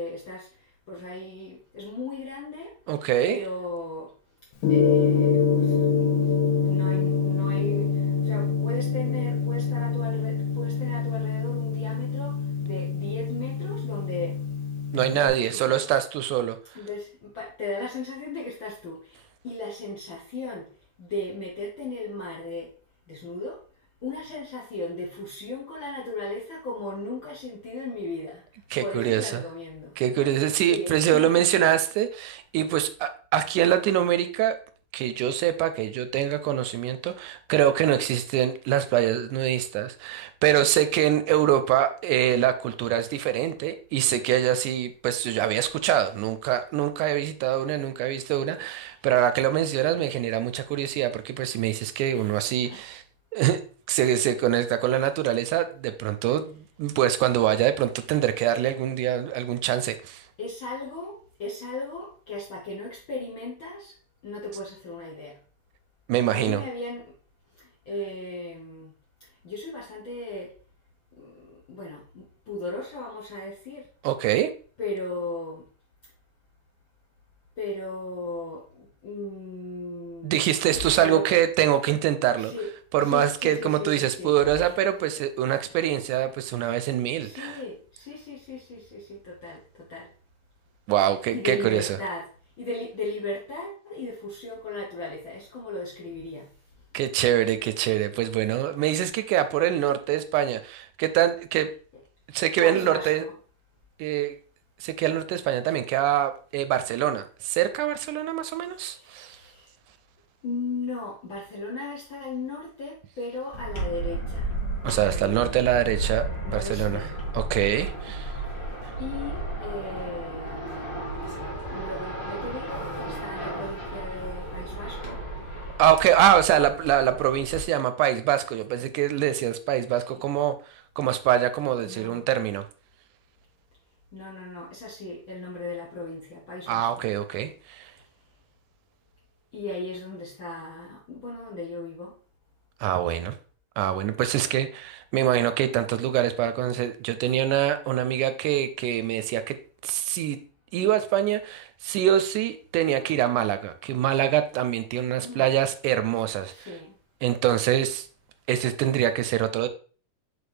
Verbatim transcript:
Estás, pues ahí, es muy grande, okay. pero eh, pues, no hay, no hay, o sea, puedes tener, puedes estar a tu alrededor, puedes tener a tu alrededor un diámetro de diez metros donde no hay nadie, solo estás tú solo. Entonces, te da la sensación de que estás tú. Y la sensación de meterte en el mar de desnudo, una sensación de fusión con la naturaleza como nunca he sentido en mi vida. Qué Por curioso. Qué curioso. Sí, sí, pero lo mencionaste. Y pues a- aquí en Latinoamérica, que yo sepa, que yo tenga conocimiento, creo que no existen las playas nudistas. Pero sé que en Europa eh, la cultura es diferente y sé que allá sí, pues yo ya había escuchado, nunca, nunca he visitado una, nunca he visto una, pero ahora que lo mencionas me genera mucha curiosidad porque pues si me dices que uno así se, se conecta con la naturaleza, de pronto, pues cuando vaya de pronto tendré que darle algún día algún chance. Es algo, es algo que hasta que no experimentas no te puedes hacer una idea. Me A mí imagino. me habían... eh, yo soy bastante, mm, bueno, pudorosa, vamos a decir, Ok, pero, pero, mm, dijiste esto es algo que pero, tengo que intentarlo, sí, por sí, más sí, que sí, como tú sí, dices sí, pudorosa, pero pues eh, una experiencia pues una vez en mil. sí, sí, sí, sí, sí, sí, sí, total, total. Wow, Y qué, de qué curioso. libertad, y de, li- de libertad y de fusión con la naturaleza, es como lo describiría. Qué chévere, qué chévere. Pues bueno, me dices que queda por el norte de España. ¿Qué tan, que sé que en el País norte, Vasco. eh, sé que al norte de España también queda eh, Barcelona. ¿Cerca a Barcelona más o menos? No, Barcelona está al norte, pero a la derecha. O sea, hasta el norte a la derecha, Eso Barcelona. es. Ok. Y eh, lo que te digo, que está en la provincia de País Vasco. Ah, ok. Ah, o sea, la, la, la provincia se llama País Vasco. Yo pensé que le decías País Vasco como, como España, como decir un No, término. no, no, no, es así el nombre de la provincia, País Ah, ok, Vasco. ok. Y ahí es donde está, bueno, donde yo vivo. Ah, bueno. Ah, bueno, pues es que me imagino que hay tantos lugares para conocer. Yo tenía una, una amiga que, que me decía que si iba a España, sí o sí tenía que ir a Málaga, que Málaga también tiene unas Mm, playas hermosas. Sí, Entonces, ese tendría que ser otro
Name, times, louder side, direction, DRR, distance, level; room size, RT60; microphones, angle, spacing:
voice 1, 0.0-4.1 4.7-6.3 6.6-14.4 14.9-15.9 16.7-20.7 21.0-22.7 23.1-23.6 24.0-28.4 28.8-30.0 30.6-31.8 40.5-40.6 52.1-52.8 60.4-63.9 64.2-65.4 66.3-67.1 67.6-68.9 69.2-70.5 71.2-73.9 74.8-75.7 77.6-81.3 82.3-82.7 83.0-84.7 85.0-85.1 87.0-90.1 91.3-92.3 92.6-96.5 102.6-103.3 108.7-109.7 110.4-114.5 114.9-115.8 116.4-117.1 118.6-120.8 121.7-125.2 129.9-130.2 131.8-132.3 134.1-137.1 139.5-142.2 155.2-155.6 156.5-156.9, left 2 dB, 60° left, -4 dB, 1.3 m, -36 dB
voice 2, 2.9-3.4 14.9-16.6 28.7-29.4 30.0-34.6 34.9-53.0 53.3-53.6 53.9-60.2 66.1-66.6 74.0-74.5 80.2-82.5 82.9-87.6 90.9-92.0 96.9-101.7 102.3-103.2 104.0-104.4 104.8-109.4 114.8-117.0 117.4-118.3 125.8-130.5 131.0-132.6 136.7-137.9 142.8-143.4 143.8-149.6 149.8-150.4 150.7-156.5 157.2-158.1 158.5-159.7, right 12 dB, 80° right, 11 dB, 1.9 m, -24 dB
Gong, 4.6-15.3, left 6 dB, 85° left, 2.5 m, -25 dB
sound 1, 113.5-127.6, right 2 dB, 10° left, 1.3 m, -33 dB
6.9 x 4.3 x 3.2 m, 0.40 s
omnidirectional pair, 3.7 m